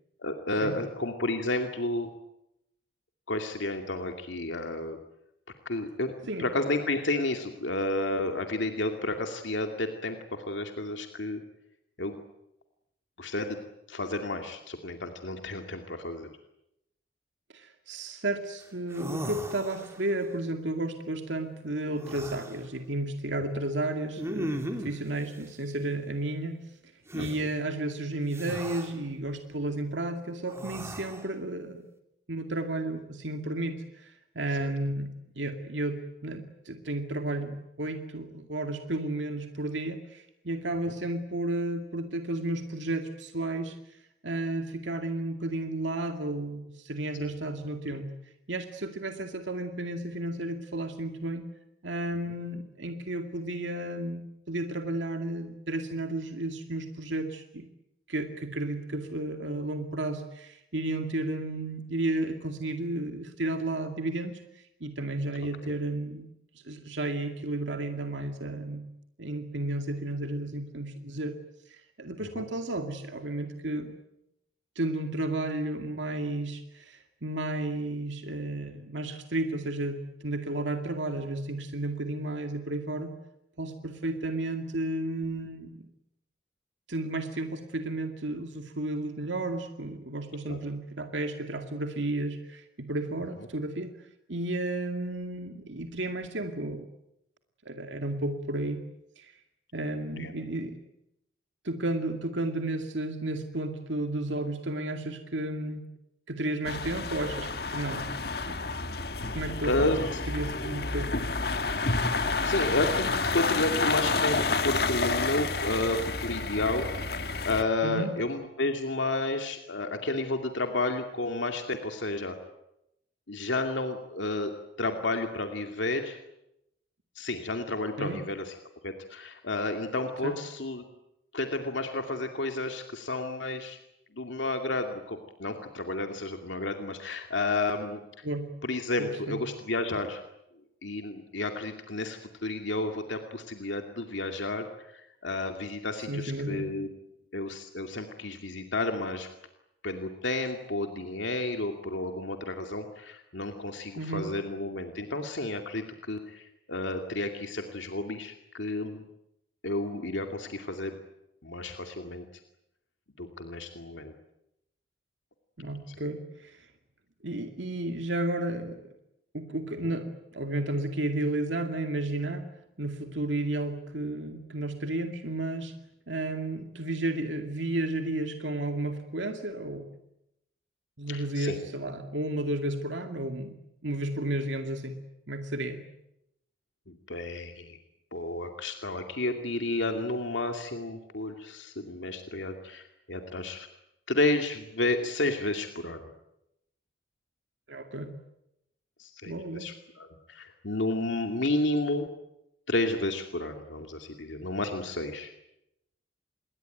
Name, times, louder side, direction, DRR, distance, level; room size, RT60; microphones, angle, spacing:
voice 1, 0.2-2.1 3.3-5.0 5.7-6.1 6.4-11.4 12.0-12.2 13.2-13.6 13.9-16.3 27.2-27.5 34.6-34.7 47.2-47.3 65.6-65.7 72.4-72.5 90.5-90.6 100.2-100.3 109.7-110.2 112.4-116.9 117.4-122.4 123.3-124.5 124.8-126.2 127.2-128.5 128.8-130.8 131.3-133.8 134.1-138.0 138.6-140.2 140.8-144.7 144.9-146.9 147.3-149.3 149.8-159.0 159.6-161.0 161.4-162.2 163.2-164.1 169.8-169.9 181.1-181.6 186.9-187.8 188.1-193.7 194.1-196.0 199.0-202.1 202.7-205.3, left 2 dB, 90° left, 5 dB, 2.4 m, -31 dB
voice 2, 17.5-26.6 27.1-31.9 32.3-44.0 44.2-48.1 48.5-51.5 51.8-57.7 58.1-66.3 66.6-68.9 69.2-71.4 71.7-73.9 74.8-83.1 83.6-85.8 86.9-93.9 94.3-96.9 97.6-98.8 99.2-99.3 99.7-100.8 101.6-105.9 106.3-108.1 108.5-108.6 109.3-111.1 117.8-118.1 128.0-128.2 130.2-130.4 138.2-138.5 139.0-139.4 146.0-146.7 154.0-154.3 165.6-166.7 167.2-168.8 169.3-172.5 172.8-175.8 176.1-179.9 181.0-183.6 183.8-185.0 185.3-185.8 197.7-198.1 199.3-199.7, right 1 dB, 85° right, 6 dB, 2.3 m, -33 dB
sound 1, 18.6-18.7 18.9-20.2 22.0-22.6 24.2-25.0 27.1-27.4 28.3-28.9 30.5-31.3, right 1 dB, 15° right, 2.9 m, -37 dB
sound 2, 106.6-117.6, left 3 dB, 55° left, 1.7 m, -30 dB
27.5 x 22.0 x 9.2 m, 0.83 s
head